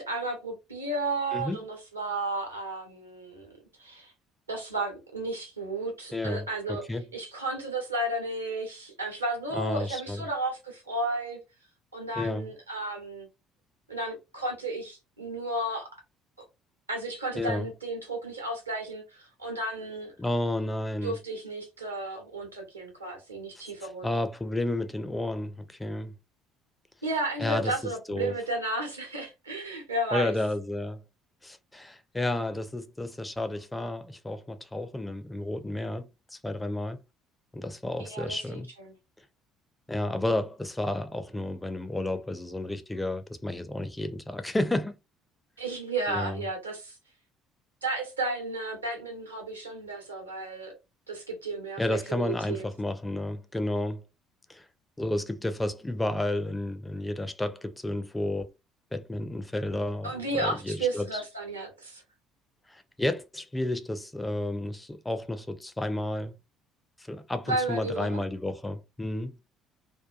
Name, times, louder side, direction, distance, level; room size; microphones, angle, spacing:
voice 1, 0.0-3.5 3.8-4.1 4.5-6.8 7.1-11.4 11.9-13.3 13.9-15.9 16.9-20.1 21.0-24.1 27.0-30.3 38.0-39.0 45.6-47.0 47.8-50.7 51.1-52.6 60.0-62.0 67.5-68.2, right 2 dB, 85° right, 0.8 m, -33 dB
voice 2, 6.1-7.1 9.5-10.2 12.2-12.5 17.4-17.7 20.2-21.2 23.8-26.1 27.4-27.7 28.1-28.3 30.1-31.0 31.4-37.0 37.5-38.7 39.9-45.0 46.1-46.4 51.8-54.0 54.5-54.6 55.0-58.5 58.9-61.2 62.7-66.4 67.1-69.3, left 1 dB, 10° left, 0.5 m, -31 dB
2.6 x 2.2 x 2.4 m
figure-of-eight pair, 55°, 0 cm